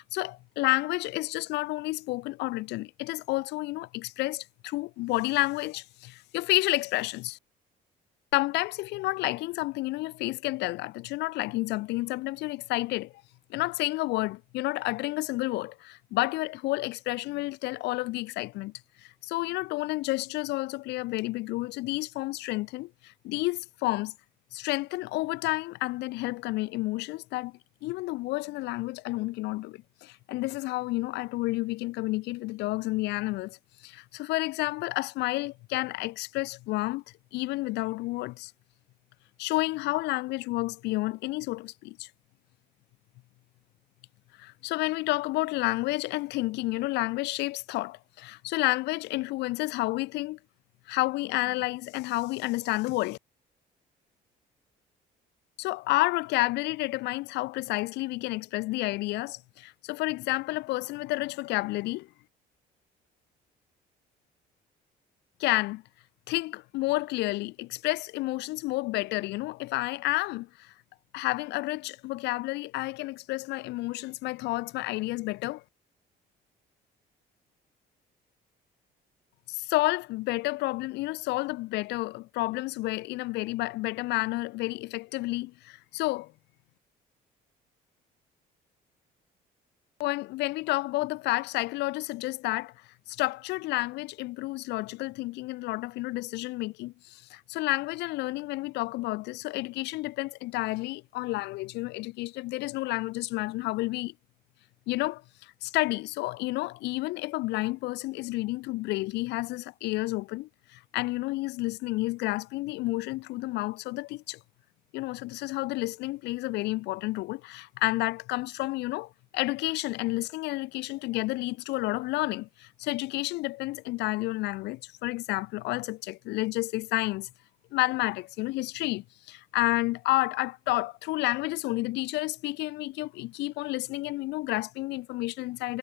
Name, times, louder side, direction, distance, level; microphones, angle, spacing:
voice 1, 0.0-7.4 8.3-13.1 13.5-18.7 19.0-24.1 24.5-27.5 27.8-33.6 33.8-37.0 37.3-38.5 39.4-42.1 44.4-50.4 50.9-53.2 55.6-62.1 65.4-65.8 66.3-70.7 71.1-75.6 79.5-86.3 90.0-92.7 93.1-104.1 104.9-114.4 114.9-127.3 127.7-135.8, left 20 dB, 90° left, 4.9 m, -30 dB
cardioid pair, 110°, 17 cm